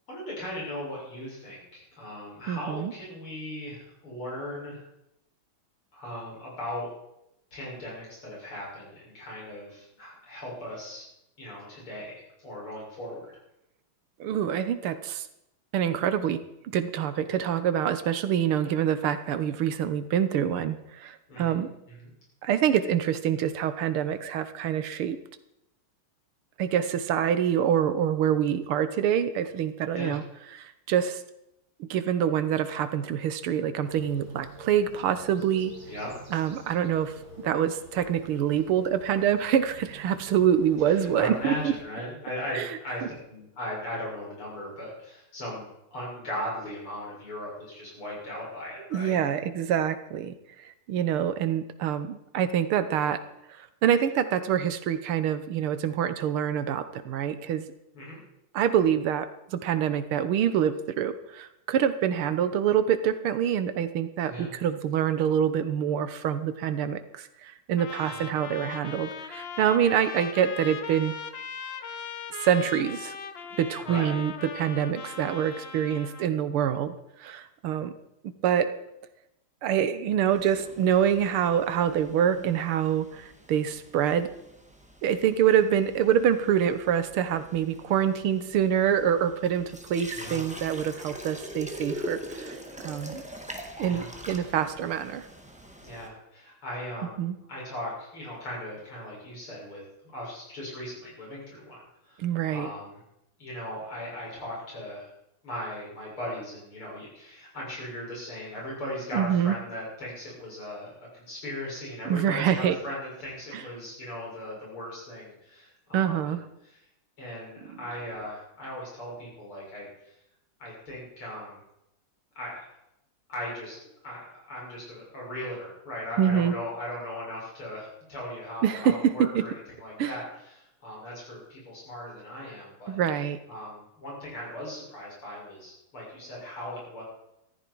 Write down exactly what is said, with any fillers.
Wanted to kind of know what you think. Um, how hmm can we learn um, about pandemics that have happened and kind of h- help us, you know, today or going forward? Ooh, I think that's an incredibly good topic to talk about, especially, you know, given the fact that we've recently been through one. hmm Um, hmm I think it's interesting just how pandemics have kind of shaped, I guess, society or or where we are today. I think that, you Yeah. know, just given the ones that have happened through history, like I'm thinking the Black Plague possibly. Yep. Um, I don't know if that was technically labeled a pandemic, but it absolutely was I would one. imagine, right? I, I, I think I, I don't know the number, but some ungodly amount of Europe was just wiped out by it, right? Yeah, exactly. You know, and um, I think that that, and I think that that's where history kind of, you know, it's important to learn about them, right? Because hmm I believe that the pandemic that we've lived through could have been handled a little bit differently. And I think that we Yeah. could have learned a little bit more from the pandemics in the past and how they were handled. Now, I mean, I, I get that it's been centuries Right. between the pandemics that were experienced in the world. Um, but I you know, just knowing how how they work and how they spread, I think it would have been it would have been prudent for us to have maybe quarantined sooner or, or put into place Yeah. things that would have helped us stay safer um, in Yeah. in a faster manner. Yeah. I um Mhm. I talk, you know, kind of kind of like you said with I was just recently living through one. Right. Um, you know, I I talk to my my buddies and you know, you, I'm sure you're the same. Everybody's got a friend Mhm. that thinks it was a, a conspiracy and everybody's got a Right. friend that thinks it was, you know, the the worst thing. Um Uh-huh. and and I uh I always tell people like I I think um I I just I I'm just a, a realtor, right? I, I don't Mhm. know I don't know enough to tell you how how it worked or anything like that. Um, that's for people smarter than I am. But Right. um, one thing I was surprised by was, like you said, how it was.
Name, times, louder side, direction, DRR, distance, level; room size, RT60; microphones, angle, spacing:
voice 1, 0.1-4.8 5.9-6.9 7.5-11.1 11.4-13.3 21.3-22.1 29.9-30.2 35.9-36.1 40.9-49.2 57.9-58.2 64.2-64.5 68.0-68.3 73.8-74.1 90.1-90.4 93.8-94.1 94.4-94.5 95.8-97.2 97.5-99.8 100.1-103.0 103.4-105.1 105.4-116.8 117.2-120.1 120.6-121.6 122.4-122.5 123.3-133.0 133.5-137.0, left 1 dB, 90° left, -5 dB, 7.8 m, -38 dB
voice 2, 2.5-2.9 14.2-15.2 15.7-16.4 16.7-21.7 22.4-25.2 26.6-30.2 30.5-31.2 31.8-35.7 36.3-41.7 42.6-42.7 43.0-43.1 48.9-50.3 50.9-53.2 53.8-57.6 58.5-71.1 72.4-73.2 73.6-76.9 77.2-77.9 78.4-78.7 79.6-84.3 85.0-93.2 93.8-95.3 97.2-97.4 102.2-102.7 109.1-109.6 112.1-112.8 113.5-113.6 115.9-116.4 126.2-126.5 128.6-129.4 130.0-130.1 132.9-133.4, right 9 dB, 90° right, 12 dB, 1.9 m, -26 dB
sound 1, 33.8-41.8, right 1 dB, 35° right, 2.5 m, -47 dB
Trumpet, 67.8-76.3, left 6 dB, 65° left, 0.6 m, -39 dB
sound 2, 80.3-96.1, equal, 5° right, 1.3 m, -43 dB
14.5 x 13.5 x 4.7 m, 0.82 s
omnidirectional pair, 2.3 m